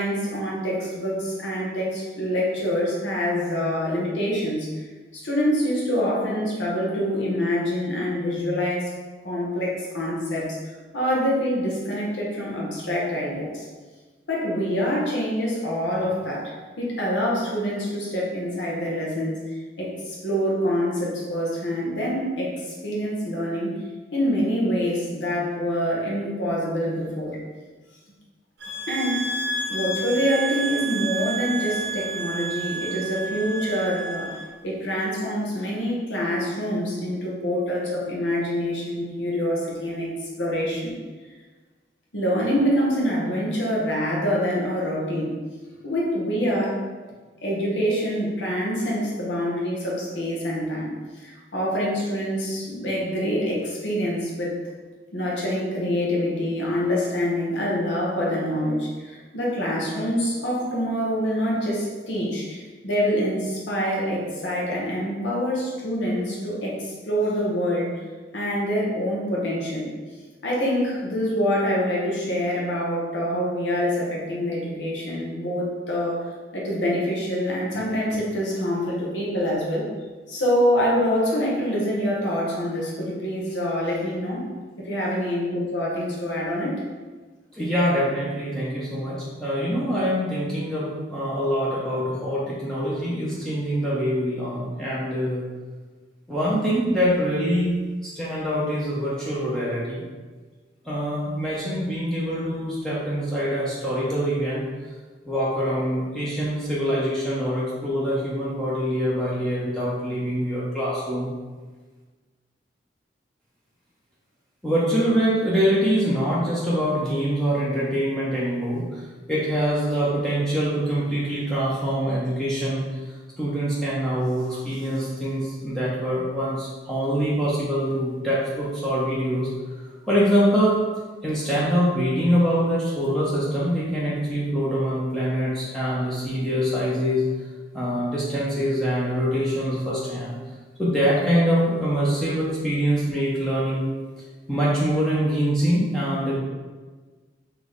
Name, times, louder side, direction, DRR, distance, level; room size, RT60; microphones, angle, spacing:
voice 1, 0.0-4.9 5.1-8.9 9.2-10.6 10.9-13.7 14.3-23.8 24.1-27.4 28.9-29.4 29.7-34.3 34.6-40.1 40.4-40.9 42.1-45.4 45.8-46.8 47.4-54.6 55.1-67.9 68.3-70.0 70.4-76.3 76.5-79.9 80.3-84.4 84.8-86.8, equal, 80° left, -4 dB, 1.0 m, -26 dB
sound 1, 28.6-34.5, right 3 dB, 65° right, 0.7 m, -30 dB
voice 2, 87.6-95.5 96.3-100.0 100.8-104.7 105.3-111.3 114.6-119.0 119.3-122.9 123.4-129.5 130.1-130.8 131.2-137.3 137.7-140.4 140.8-143.9 144.5-146.4, equal, 5° left, -8 dB, 0.6 m, -24 dB
3.3 x 3.0 x 3.9 m, 1.4 s
head